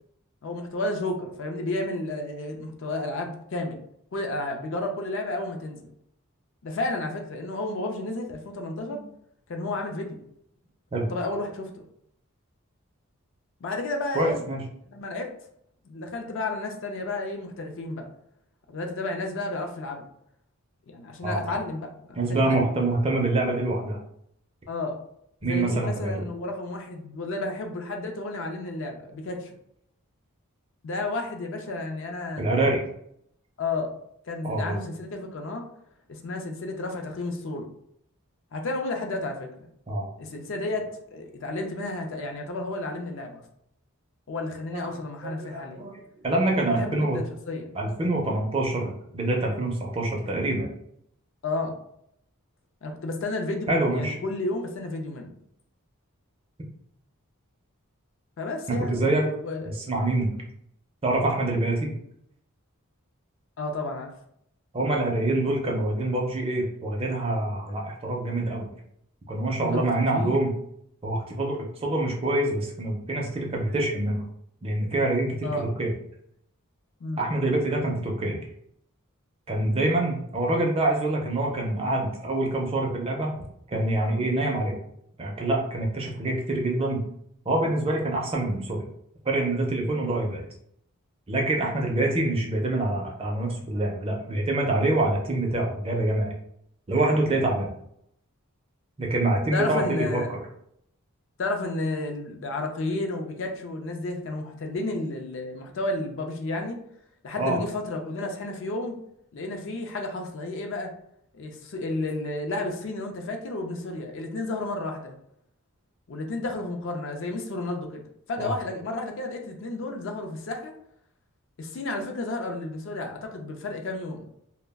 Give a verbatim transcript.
هو محتواه جوكر فاهمني، بيعمل آه، محتوى العاب كامل، كل الالعاب بيجرب كل لعبه اول ما تنزل. ده فعلا على فكره، لانه اول ما بابجي نزلت ألفين وتمنتاشر كان هو عامل فيديو، حلو. طبعا اول واحد شفته. بعد كده بقى كويس، ايه، ماشي. لما لعبت دخلت بقى على ناس تانية بقى ايه محترفين بقى، بدات اتابع ناس بقى بيعرفوا يلعبوا، يعني عشان اه، اتعلم بقى ناس عشان بقى ايه. مهتم مهتم باللعبه دي لوحدها. اه مين زي مين مثلا مثلا، زيهم؟ ورقم واحد والله بحبه لحد دلوقتي هو اللي معلمني اللعبه، بيكاتشو. ده واحد يا باشا يعني انا. العراقي. اه كان عنده اه. سلسله كده في القناه اسمها سلسله رفع تقييم الصوره، هتلاقيها موجوده لحد دلوقتي على فكره. اه. السلسله ديت اتعلمت منها، يعني يعتبر هو اللي علمني اللعبه اصلا، هو اللي خلاني اوصل للمرحله اللي فيها حاليا. الكلام ده كان بحبه جدا ألفين و... شخصيا. ألفين وتمنتاشر بدايه ألفين وتسعتاشر تقريبا. اه انا كنت بستنى حلو، الفيديو، يعني ماشي. كل يوم بستنى فيديو منه. فبس انا كنت يعني زيك و... بس مع مين؟ تعرف احمد البياتي؟ اه طبعا عارف. هما العراقيين دول كانوا واخدين بابجي ايه، واخدينها على احتراف جامد قوي. كانوا ما شاء هم الله مع ان مختلفين. عندهم، هو اقتصاده اقتصادهم مش كويس، بس كانوا في ناس كتير كانت بتشحن منهم لان في عراقيين كتير في اه. تركيا. امم. احمد البياتي ده كان في تركيا. كان دايما هو الراجل ده، عايز اقول لك ان هو كان قعد اول كام شهر في اللعبه كان يعني ايه نايم عليه، لكن لا كان اكتشف حاجات كتير جدا. هو بالنسبه لي كان احسن من سوري، الفرق ان ده تليفون وده ايباد. لكن احمد الباتي مش بيعتمد على على نفسه في اللعب، لا بيعتمد عليه وعلى التيم بتاعه، لعبه جماعي. لوحده تلاقيه تعبان، لكن مع التيم تعرف بتاعه تلاقيه ان بيفكر. تعرف ان العراقيين وبيكاتشو والناس ديت كانوا محتلين ال- المحتوى البابجي يعني، لحد ما جه اه. فتره كلنا صحينا في يوم لقينا في حاجه حاصله، هي ايه بقى؟ الص- ال- ال- اللاعب الصيني لو انت فاكر وابن سوريا الاثنين ظهروا مره واحده، والاثنين دخلوا في مقارنه زي ميسي ورونالدو كده، فجاه اه. واحده مره واحده كده لقيت الاثنين دول ظهروا في الساحه. الصيني على فكره ظهر قبل ابن سوريا اعتقد بفرق كام يوم.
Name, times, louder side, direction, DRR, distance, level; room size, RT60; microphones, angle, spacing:
voice 1, 0.4-3.8 4.1-5.9 6.6-9.0 9.5-10.2 10.9-11.8 13.6-14.4 14.9-15.3 15.8-18.1 18.7-20.1 20.9-22.7 24.7-25.0 25.4-29.5 30.8-32.6 33.6-34.0 34.3-35.6 36.1-37.7 38.5-39.7 40.2-43.4 44.3-45.8 46.7-47.7 51.4-51.7 52.8-55.3 58.4-59.7 63.6-64.1 69.6-70.5 75.4-75.7 77.0-77.2 90.0-90.1 99.5-100.3 101.4-106.8 107.2-109.0 109.3-110.9 111.3-115.1 116.1-120.7 121.6-124.2, left 2 dB, 55° left, 4 dB, 0.4 m, -32 dB
voice 2, 14.1-14.6 21.2-21.4 22.2-24.0 25.4-26.1 32.4-32.8 34.4-34.8 39.9-40.1 44.7-45.0 45.2-47.2 47.7-50.7 53.7-54.2 58.7-59.2 59.9-60.3 61.0-61.9 64.7-68.7 69.3-70.5 71.0-74.2 74.6-75.9 77.2-78.4 79.5-83.3 83.7-84.7 85.2-87.0 87.5-88.8 89.3-90.5 91.3-96.3 96.9-97.7 99.0-100.4 107.4-107.6 118.4-118.6, right 2 dB, 25° right, 0 dB, 0.4 m, -26 dB
2.2 x 2.1 x 3.4 m, 0.71 s
head